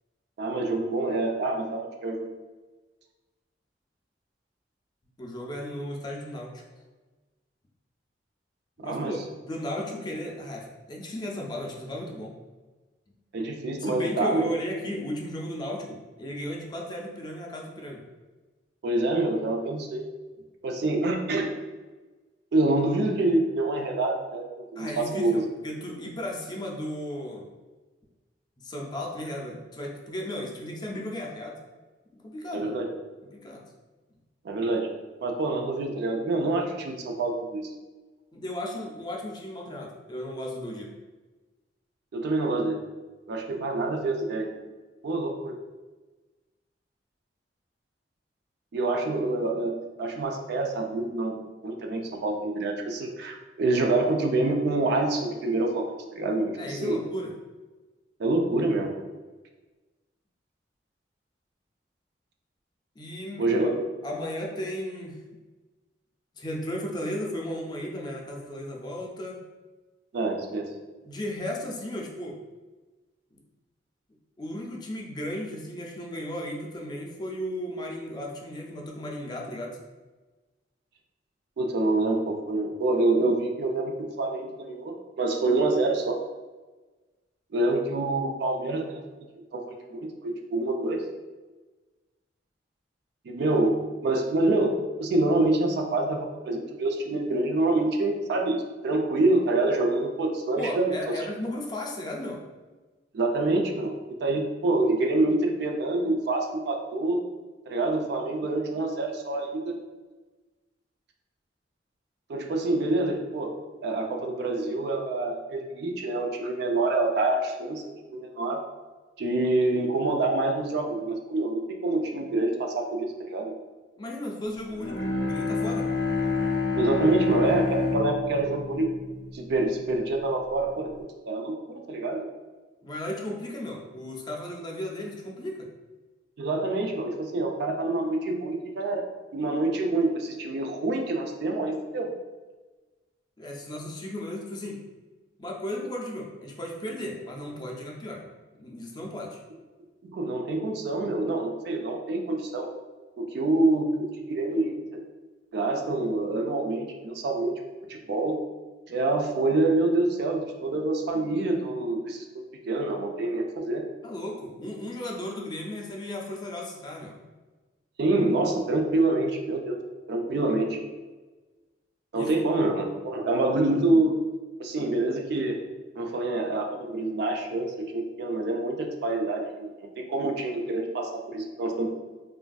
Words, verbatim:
Ah, mas jogo bom é. Ah, mas aonde que é o jogo? O jogo é no estádio do Náutico. Ah, Mas, pô, mas pro Náutico querer. Ah, é difícil ganhar São Paulo, o time de São Paulo é muito bom. é difícil, Se mas bem que eu, tá, eu meu. olhei aqui, o último jogo do Náutico, ele ganhou de quatro a zero do Piranga na casa do Piranga. Pois é, meu, tava vendo isso aí. Tipo assim, eu não duvido que ele deu uma enredada, né? Não Ah, é faça gol difícil, assim. porque tu ir pra cima do São Paulo, tá ligado? Tu vai, porque, meu, esse time tem que ser abrir pra ganhar, tá ligado? É Complicado, verdade, complicado. é verdade. Mas, pô, não duvido, tá ligado? Meu, não acho o time de São Paulo tudo isso. Eu acho um ótimo time mal treinado. Eu não gosto do Beldia. Eu também não gosto dele. Eu acho que faz nada a ver as ideias. Pô, loucura. E eu acho, eu, eu acho umas peças muito, não, muito também que o São Paulo tem, tá ligado? Tipo assim, eles jogaram contra o Grêmio com o Alisson de primeiro volante, tá ligado, meu? Tipo É, isso é assim, loucura. é loucura, meu. E Hoje eu, amanhã tem Retrô em Fortaleza, foi um a um ainda, mas na casa do Fortaleza volta. ah, esquece. De resto, assim, meu, tipo, o único time grande, assim, que acho que não ganhou ainda também foi o Maringá, o time Mineiro que matou com o Maringá, tá ligado? Putz, eu não lembro qual foi. Pô, eu, eu vi que eu lembro que o Flamengo ganhou, mas foi um a zero só. Eu lembro que o Palmeiras ganhou, não foi de muito, foi tipo um a dois. E, meu, mas, mas, meu, assim, normalmente nessa fase da Copa do Brasil, tu vê os times grandes, normalmente, sabe, tranquilo, tá ligado? Jogando, pô, Pô, deslanchando. Então, é, era um bagulho fácil, tá ligado, meu? exatamente, meu. E tá aí, pô, e Grêmio Inter penando, o Vasco empatou, tá ligado? O Flamengo ganhou de um a zero só ainda. Então, tipo assim, beleza, que, pô, a a Copa do Brasil, ela permite, né, o time menor, ela dá a chance ao time menor de incomodar mais nos jogos, né? Mas, pô, meu, não tem como um time grande passar por isso, tá ligado? Imagina, se fosse jogo único, o Grêmio tá fora. Exatamente, meu, é, é aquela época que era jogo único, se, per se perdia, tava fora, pô, é loucura, tá ligado? Vai lá e te complica, meu. Os caras fazem o jogo da vida deles, te complica. Exatamente, meu, tipo assim, ó, o cara tá numa noite ruim que já era. E uma noite ruim com esse time ruim que nós temos, aí fudeu. É, se nossos times, mesmo, tipo assim, uma coisa eu concordo, meu, a gente pode perder, mas não pode jogar pior. Isso não pode. Não tem condição, meu, não, feio, não tem condição. O que o, o que Grêmio e Inter gastam anualmente, mensalmente com futebol, é a folha, meu Deus do céu, de todas as famílias do, desses clubes pequenos, não, não tem nem o que fazer. Tá louco. Um, um jogador do Grêmio recebe a força legal desses caras, meu. Sim, nossa, tranquilamente, meu Deus, tranquilamente. Não tem como, não. É um bagulho muito, assim, beleza que, como eu falei, né, a Copa do Brasil dá a chance, o time pequeno, mas é muita disparidade, não tem como o time grande passar por isso que nós estamos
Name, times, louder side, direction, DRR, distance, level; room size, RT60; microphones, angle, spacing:
voice 1, 0.4-2.3 8.8-9.2 13.3-14.5 18.8-20.1 20.6-21.5 22.5-24.4 24.7-25.4 32.5-32.8 34.4-34.9 35.2-37.7 42.1-42.8 43.3-44.5 45.0-45.6 48.7-57.0 58.2-58.9 63.4-63.7 70.1-70.7 81.6-86.2 87.5-89.0 89.5-91.0 93.3-94.7 95.0-101.1 103.1-103.9 104.2-107.2 107.7-109.7 112.3-113.5 113.8-118.6 119.2-123.5 126.7-128.9 129.3-132.3 136.4-139.0 139.3-142.1 150.0-152.7 153.2-155.0 155.5-157.6 157.9-158.4 158.9-163.9 168.0-169.8 170.1-170.8 172.1-174.1 174.6-175.6 175.9-179.7 180.0-181.9, right 2 dB, 65° right, 3 dB, 0.4 m, -26 dB
voice 2, 5.2-6.6 8.8-9.2 9.5-12.3 13.8-18.0 24.8-27.5 28.6-31.6 32.2-32.7 33.3-33.6 38.3-40.9 56.6-57.3 63.0-63.7 64.0-65.2 66.3-69.4 71.0-72.4 74.4-79.8 100.6-102.4 124.0-125.9 132.8-135.7 143.4-144.8 145.4-148.2 148.6-149.4 164.0-167.1 172.1-172.4, left 1 dB, 25° left, -1 dB, 0.4 m, -35 dB
Bowed string instrument, 124.7-130.1, left 4 dB, 75° left, 0.6 m, -29 dB
3.2 x 2.5 x 2.2 m, 1.2 s
head